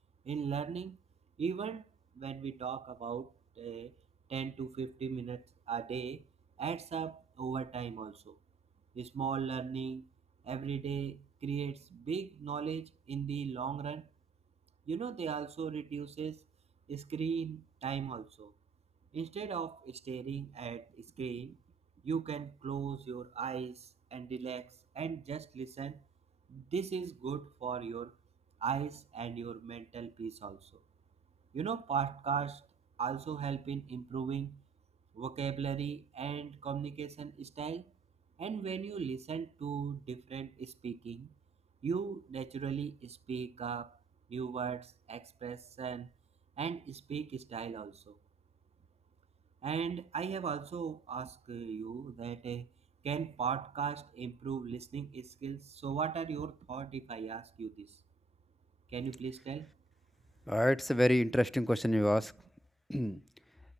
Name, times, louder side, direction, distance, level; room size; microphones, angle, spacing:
voice 1, 0.2-1.0 1.4-1.8 2.2-3.9 4.3-6.2 6.6-8.4 8.9-10.1 10.4-14.1 14.9-16.4 16.9-18.5 19.1-21.6 22.0-26.0 26.5-28.1 28.6-30.8 31.5-32.7 33.0-34.6 35.1-37.9 38.4-41.3 41.8-44.0 44.3-46.1 46.6-48.1 49.6-52.7 53.0-58.0 58.9-59.7, right 6 dB, 35° right, 0.8 m, -38 dB
voice 2, 60.5-62.3 62.9-63.2, equal, ahead, 0.5 m, -28 dB
11.0 x 6.6 x 4.2 m
figure-of-eight pair, 45°, 19 cm